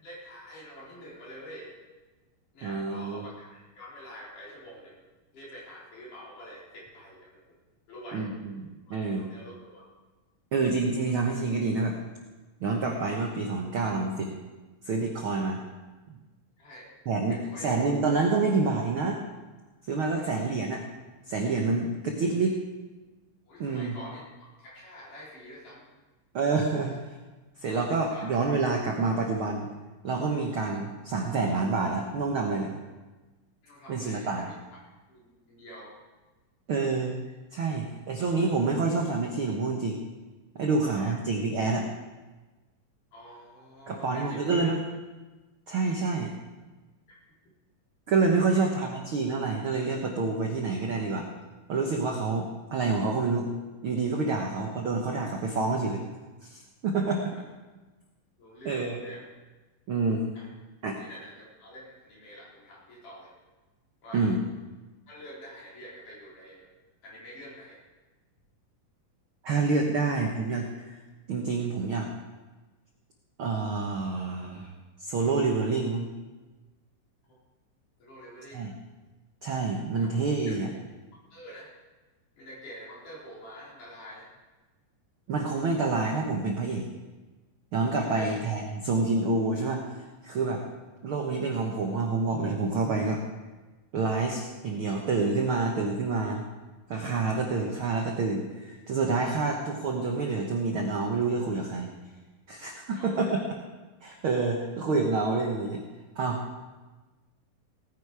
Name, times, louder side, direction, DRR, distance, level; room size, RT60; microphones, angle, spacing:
voice 1, 0.0-1.7 2.5-5.0 5.3-7.6 7.9-8.3 8.8-9.8 16.6-16.9 17.3-17.8 20.0-20.5 21.8-22.0 23.5-24.2 24.6-25.9 27.7-28.3 33.6-34.5 35.1-35.9 37.7-37.9 40.9-41.2 43.1-44.7 47.1-47.2 48.4-48.9 54.4-54.5 57.1-57.4 58.4-59.3 60.3-60.5 61.0-63.3 64.0-64.4 65.1-66.7 67.0-67.8 78.0-78.8 80.0-80.1 80.5-80.8 81.3-81.7 82.4-84.3 88.1-88.4 97.2-97.4 99.4-99.6 102.6-103.1, equal, 65° left, -5 dB, 5.5 m, -47 dB
voice 2, 2.6-3.2 8.1-8.6 8.9-9.3 10.5-11.9 12.6-14.3 14.8-15.6 17.1-19.2 19.9-20.8 21.3-22.6 23.6-23.9 26.3-27.2 27.6-29.7 30.0-32.7 33.9-34.5 36.7-37.2 37.5-40.0 40.5-41.9 43.9-44.8 45.7-46.3 48.1-51.3 51.7-53.5 53.8-56.0 56.4-57.4 58.6-59.0 59.9-60.2 60.8-61.0 64.1-64.4 69.4-70.9 71.3-72.1 73.4-74.7 75.0-76.1 78.5-78.7 79.4-80.7 85.3-86.9 87.7-89.8 90.2-90.6 91.0-93.2 93.9-96.4 96.9-101.9 102.5-103.6 104.0-105.8 106.1-106.6, right 3 dB, 65° right, 1 dB, 1.3 m, -28 dB
17.5 x 10.0 x 4.8 m, 1.2 s
omnidirectional pair, 4.0 m